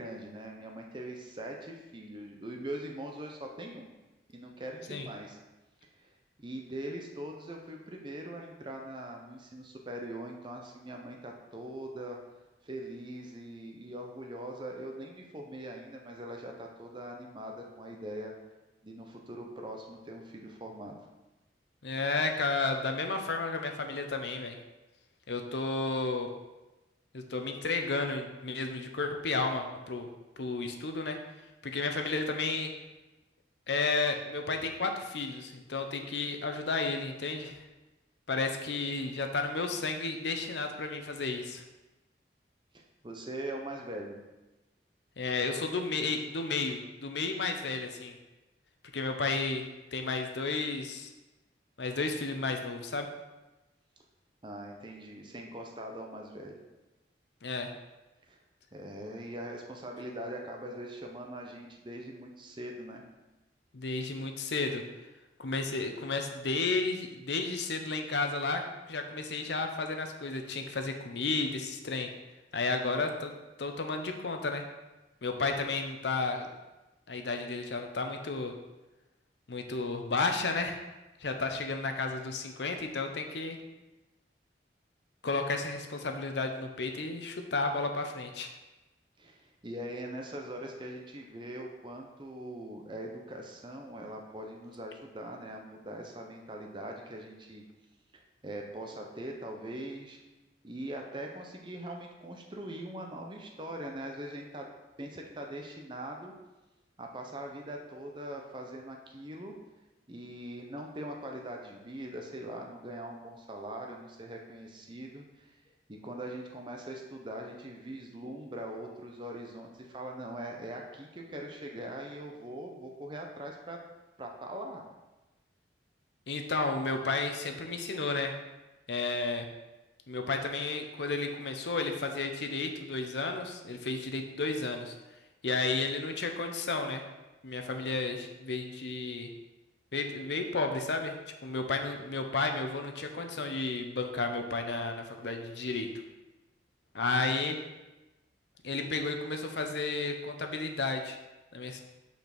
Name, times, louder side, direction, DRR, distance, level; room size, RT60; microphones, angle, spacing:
voice 1, 0.0-3.9 4.3-5.4 6.0-6.1 6.4-12.2 12.6-18.3 18.8-21.0 42.7-44.2 54.4-56.6 58.3-58.4 58.7-63.1 89.2-97.6 98.4-100.2 100.6-104.7 105.0-106.3 107.0-109.5 110.1-123.8 124.2-124.8, right 1 dB, 25° right, 1 dB, 0.8 m, -42 dB
voice 2, 21.8-24.6 25.3-26.3 27.1-30.1 30.4-31.2 31.6-32.7 33.7-37.6 38.3-41.6 45.2-48.1 48.9-49.6 49.9-51.1 51.8-53.1 57.4-57.7 63.7-64.8 65.4-72.1 72.5-73.3 73.6-74.7 75.2-76.5 77.1-78.5 79.5-80.8 81.2-83.6 85.2-88.5 126.3-128.3 128.9-129.5 130.1-134.9 135.4-137.0 137.4-139.3 139.9-141.2 141.4-145.9 146.9-147.6 148.6-151.2 151.5-151.8, left 3 dB, 75° left, 5 dB, 0.8 m, -32 dB
5.8 x 4.5 x 6.0 m, 1.1 s
head